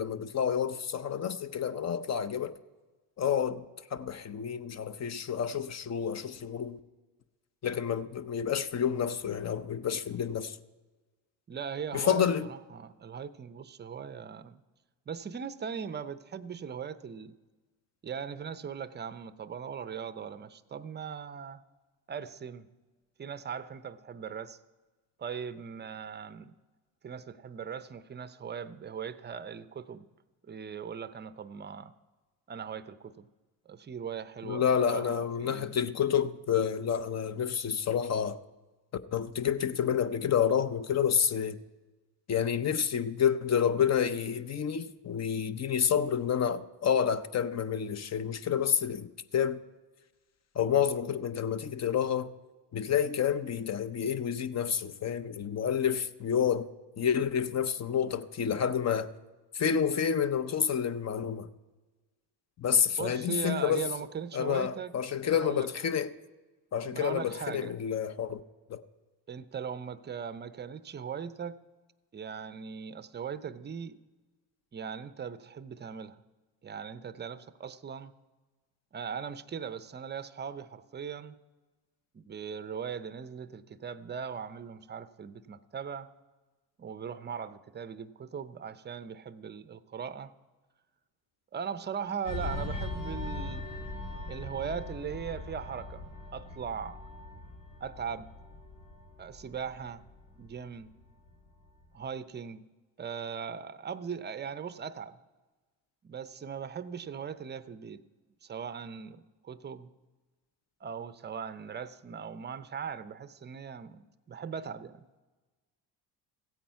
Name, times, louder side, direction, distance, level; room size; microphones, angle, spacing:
voice 1, 0.0-2.5 3.2-3.6 3.9-6.8 7.6-10.6 11.9-12.5 34.4-38.4 39.1-41.6 42.3-49.6 50.6-52.3 52.7-56.7 57.0-59.1 59.5-61.5 62.6-63.9 64.3-66.1 66.7-68.4 68.7-68.8, left 8 dB, 35° left, 0.6 m, -29 dB
voice 2, 11.5-14.6 15.1-17.3 18.0-21.6 22.1-22.7 23.2-24.6 25.2-26.5 27.0-30.1 30.4-31.9 32.5-33.3 33.7-35.7 63.0-64.9 65.3-65.7 66.9-67.7 69.3-71.6 72.1-74.0 74.7-76.2 76.6-78.1 78.9-81.4 82.1-86.1 86.8-90.3 91.5-93.7 94.3-97.0 97.8-98.3 99.2-100.0 100.4-100.9 101.9-102.7 103.0-105.2 106.0-108.0 108.4-109.9 110.8-115.1, right 7 dB, 20° right, 0.6 m, -39 dB
sound 1, 92.2-101.3 101.6-101.9, left 2 dB, 85° left, 2.5 m, -40 dB
15.5 x 8.6 x 4.6 m
supercardioid pair, 75°, 49 cm